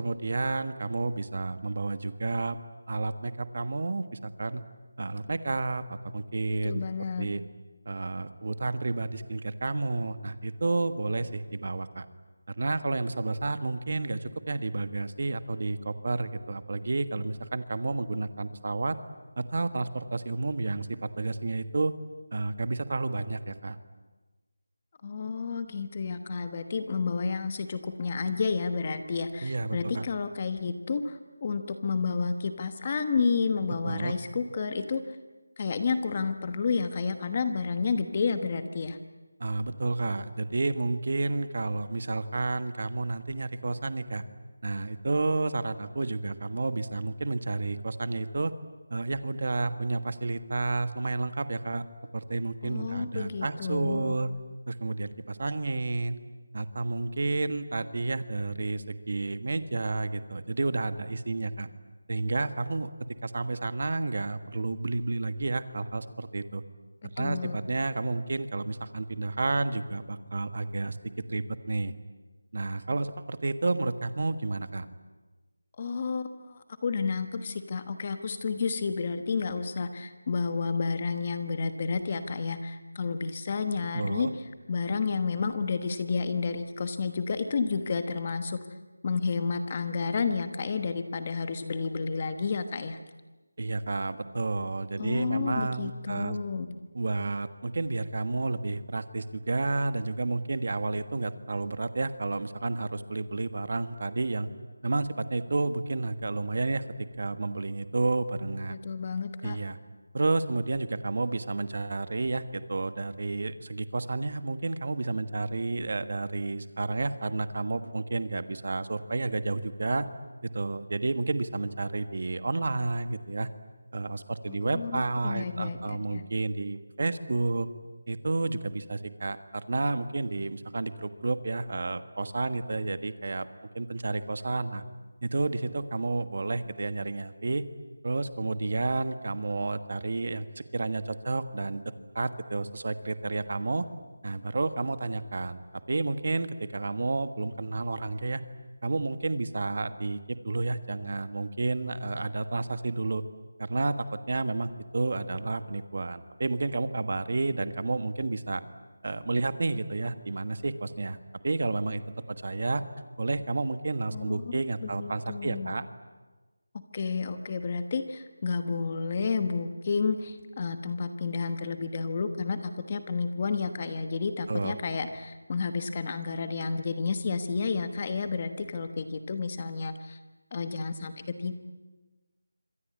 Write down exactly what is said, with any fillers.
Kemudian kamu bisa membawa juga alat makeup kamu, misalkan, eee, alat makeup atau mungkin Betul banget. seperti, eee, kebutuhan pribadi skincare kamu. Nah, itu boleh sih dibawa, Kak. Karena kalau yang besar-besar mungkin nggak cukup ya di bagasi atau di koper gitu, apalagi kalau misalkan kamu menggunakan pesawat atau transportasi umum yang sifat bagasinya itu, eee, nggak bisa terlalu banyak ya, Kak. Oh gitu ya Kak, berarti membawa yang secukupnya aja ya berarti ya. Iya betul, Berarti Kak. kalau kayak gitu untuk membawa kipas angin, membawa Betul. rice cooker itu kayaknya kurang perlu ya Kak ya, karena barangnya gede ya berarti ya? Ah, betul, Kak. Jadi mungkin kalau misalkan kamu nanti nyari kosan nih, Kak. Nah, itu saran aku juga kamu bisa mungkin mencari kosannya itu, eee, yang udah punya fasilitas lumayan lengkap ya, Kak. Seperti mungkin udah Oh ada begitu. kasur, terus kemudian kipas angin, atau mungkin tadi ya dari segi meja gitu. Jadi udah ada isinya, Kak. Sehingga kamu ketika sampai sana nggak perlu beli-beli lagi ya hal-hal seperti itu. Karena Betul. sifatnya kamu mungkin kalau misalkan pindahan juga bakal agak sedikit ribet nih. Nah, kalau seperti itu menurut kamu gimana, Kak? Oh, aku udah nangkep sih, Kak. Oke, aku setuju sih. Berarti nggak usah bawa barang yang berat-berat ya, Kak, ya. Kalau bisa nyari Betul, barang yang memang udah disediain dari kosnya juga, itu juga termasuk menghemat anggaran ya, Kak, ya, daripada harus beli-beli lagi ya, Kak, ya. iya, Kak, betul. Jadi Oh, memang, begitu. eee, buat mungkin biar kamu lebih praktis juga dan juga mungkin di awal itu nggak terlalu berat ya kalau misalkan harus beli-beli barang tadi yang memang sifatnya itu mungkin agak lumayan ya ketika membelinya itu barengan. Betul banget, Kak. Iya. Terus kemudian juga kamu bisa mencari ya gitu dari segi kosannya mungkin kamu bisa mencari, eee, dari sekarang ya karena kamu mungkin nggak bisa survei agak jauh juga gitu. Jadi mungkin bisa mencari di online gitu ya, eee, seperti di Oh, iya, website iya, atau iya, iya. mungkin di Facebook, itu juga bisa sih, Kak. Karena mungkin di misalkan di grup-grup ya, eee, kosan gitu ya, jadi kayak mungkin pencari kosan. Nah, itu di situ kamu boleh gitu ya nyari-nyari terus kemudian kamu cari yang sekiranya cocok dan dekat gitu sesuai kriteria kamu, nah baru kamu tanyakan. Tapi mungkin ketika kamu belum kenal orangnya ya, kamu mungkin bisa di-keep dulu ya, jangan mungkin, eee, ada transaksi dulu. Karena takutnya memang itu adalah penipuan. Tapi mungkin kamu kabari dan kamu mungkin bisa, eee, melihat nih gitu ya, di mana sih kosnya. Tapi kalau memang itu terpercaya, boleh kamu mungkin langsung Oh, booking atau begitu. transaksi ya, Kak. Oke, oke, berarti nggak boleh booking, eee, tempat pindahan terlebih dahulu karena takutnya penipuan ya, Kak, ya. Jadi takutnya Betul. kayak menghabiskan anggaran yang jadinya sia-sia ya, Kak, ya, berarti kalau kayak gitu misalnya, eee, jangan sampai ketipu.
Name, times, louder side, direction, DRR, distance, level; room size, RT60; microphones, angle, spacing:
voice 1, 0.0-2.6 2.9-4.6 5.0-6.8 7.2-7.4 7.8-12.0 12.5-19.0 19.4-21.9 22.3-23.8 29.4-30.0 33.8-34.1 39.4-44.2 44.6-48.5 48.9-51.8 52.1-54.3 54.7-56.2 56.5-61.7 62.1-62.9 63.2-66.6 67.2-71.0 71.3-71.9 72.5-74.8 83.9-84.3 93.6-96.4 96.9-104.5 104.8-106.8 107.2-108.8 109.4-109.8 110.1-120.1 120.4-123.5 123.9-127.7 128.1-133.5 133.7-134.8 135.2-137.6 138.0-141.8 142.1-143.9 144.2-145.6 145.9-148.4 148.8-153.2 153.6-158.6 159.0-161.2 161.4-162.0 162.4-162.8 163.2-165.8 174.5-174.8, right 2 dB, 35° right, 11 dB, 1.4 m, -30 dB
voice 2, 6.6-7.3 25.0-35.0 35.6-39.0 52.6-54.2 67.0-67.6 75.8-84.3 84.7-88.6 89.0-93.0 95.0-96.7 108.7-109.6 124.5-126.2 164.1-165.7 166.9-180.2 180.5-181.1 181.4-181.6, left 4 dB, 20° left, 9 dB, 1.2 m, -31 dB
26.0 x 25.5 x 8.6 m, 1.2 s
figure-of-eight pair, 180°, 0 cm